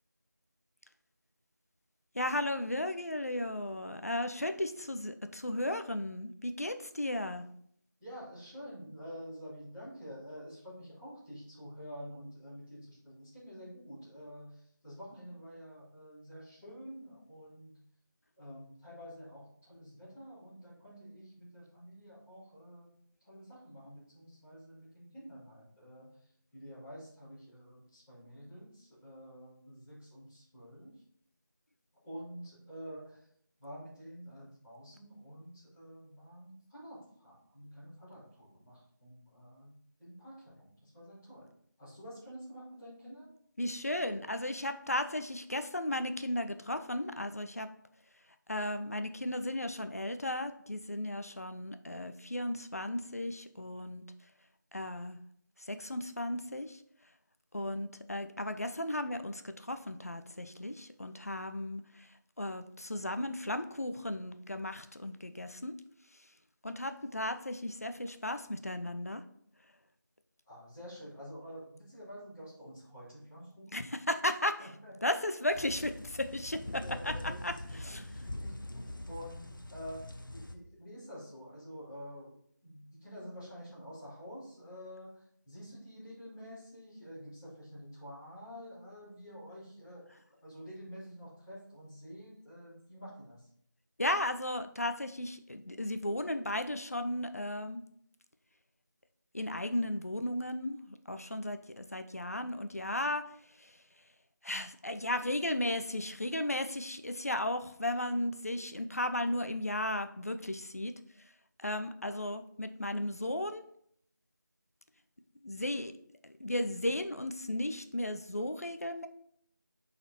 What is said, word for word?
Ja, hallo Virgilio. Äh, schön dich zu, s- zu hören. Wie geht's dir? Ja, schön, äh, Sabine, danke. Äh, es freut mich auch, dich zu hören und äh, mit dir zu sprechen. Es geht mir sehr gut. Äh, das Wochenende war ja äh, sehr schön und ähm, teilweise auch tolles Wetter und da konnte ich mit der Familie auch äh, tolle Sachen machen, beziehungsweise mit den Kindern halt. Äh, wie du ja weißt, habe ich äh, zwei Mädels, äh, sechs und zwölf und äh, war mit denen äh, draußen und äh, waren Fahrradfahren, haben eine kleine Fahrradtour gemacht um äh, den Park herum. Das war sehr toll. Hast du was Schönes gemacht mit deinen Kindern? Wie schön. Also ich habe tatsächlich gestern meine Kinder getroffen. Also ich habe, äh, meine Kinder sind ja schon älter. Die sind ja schon äh, vierundzwanzig und äh, sechsundzwanzig. Und, äh, aber gestern haben wir uns getroffen tatsächlich und haben äh, zusammen Flammkuchen gemacht und gegessen und hatten tatsächlich sehr viel Spaß miteinander. Ah, sehr schön. Also äh, witzigerweise gab es bei uns heute Flammkuchen. Das ist wirklich witzig. Und äh, wie, wie ist das so? Also äh, die Kinder sind wahrscheinlich schon außer Haus. Äh, siehst du die regelmäßig? Äh, Gibt es da vielleicht ein Ritual, äh, wie ihr euch äh, also regelmäßig noch trefft und seht? Äh, wie macht ihr das? Ja, also tatsächlich, äh, sie wohnen beide schon äh, in eigenen Wohnungen, auch schon seit, seit Jahren. Und ja, äh, ja, regelmäßig. Regelmäßig ist ja auch, wenn man sich ein paar Mal nur im Jahr wirklich sieht. Ähm, also mit meinem Sohn sehe wir sehen uns nicht mehr so regelmäßig.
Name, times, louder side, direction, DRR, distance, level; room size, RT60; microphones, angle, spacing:
voice 1, 2.1-7.4 43.6-47.7 48.5-54.0 54.7-55.2 55.6-56.8 57.5-62.1 62.4-65.7 66.6-69.2 73.7-74.6 75.0-77.1 77.4-77.5 77.8-78.0 94.0-97.8 99.3-103.2 103.6-103.7 104.4-110.9 111.6-113.6 115.4-115.9 116.2-119.1, left 1 dB, 50° left, 9 dB, 0.6 m, -35 dB
voice 2, 8.0-17.8 18.4-22.9 23.2-26.2 26.5-30.9 32.0-33.3 33.6-41.5 41.8-43.3 70.4-73.8 74.6-74.9 76.8-90.1 90.4-93.5, equal, 10° left, -15 dB, 2.7 m, -49 dB
sound 1, 75.5-80.5, left 1 dB, 80° left, 0.8 m, -43 dB
6.6 x 4.3 x 4.3 m, 0.65 s
figure-of-eight pair, 170°, 11 cm